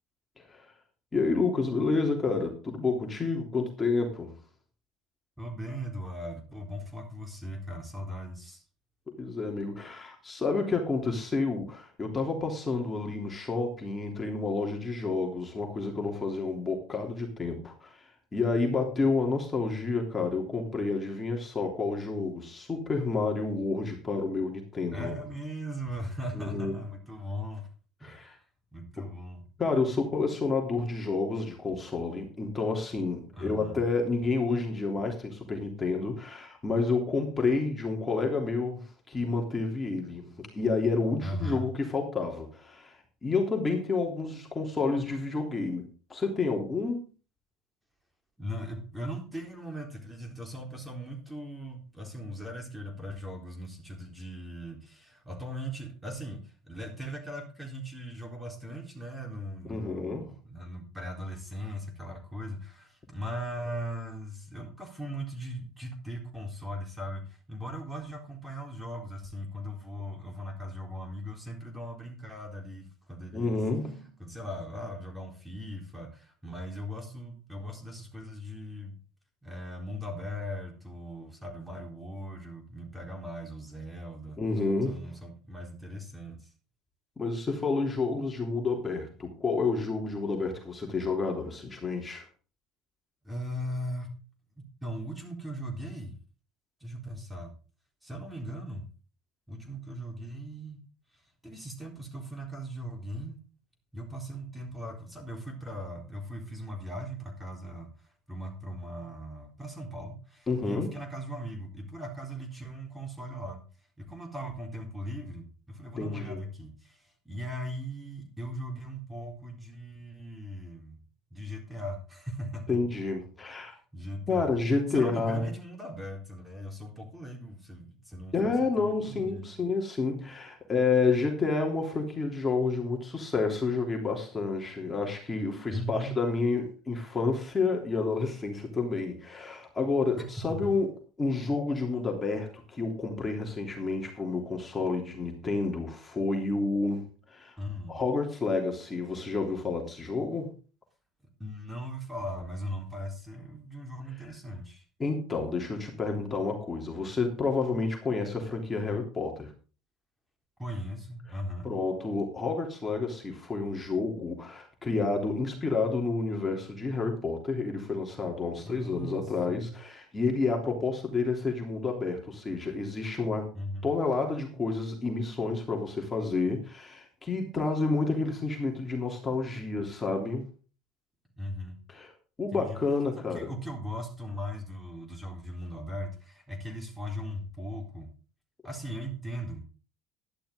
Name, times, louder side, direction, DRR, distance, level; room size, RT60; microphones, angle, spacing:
voice 1, 1.1-4.3 9.2-18.0 18.3-25.1 26.4-26.7 28.0-28.3 29.6-47.0 59.7-60.2 73.3-74.1 84.4-85.1 87.2-92.3 110.5-110.9 116.0-116.4 122.7-123.7 124.3-125.5 128.3-140.9 141.2-147.5 147.9-150.5 155.0-159.5 161.6-173.5 173.8-180.5 181.9-182.1 182.4-183.5, left 4 dB, 25° left, 1 dB, 3.2 m, -30 dB
voice 2, 5.4-8.6 24.9-27.7 28.0-28.4 28.7-29.5 33.3-33.8 41.2-41.6 48.4-73.6 74.2-79.0 79.4-84.4 84.9-86.5 93.2-94.2 94.6-96.2 96.8-97.5 98.0-98.8 99.5-100.8 101.4-103.4 103.9-107.9 108.3-113.6 114.0-121.0 121.3-122.8 123.9-124.5 124.9-129.5 135.7-136.2 140.2-140.7 147.6-148.0 151.4-154.8 160.6-161.8 168.7-169.8 173.5-173.9 181.4-181.8 182.5-182.8 183.2-188.1 188.6-189.6, equal, 5° right, 3 dB, 3.8 m, -39 dB
12.0 x 11.5 x 3.8 m, 0.35 s
hypercardioid pair, 75°, 0 cm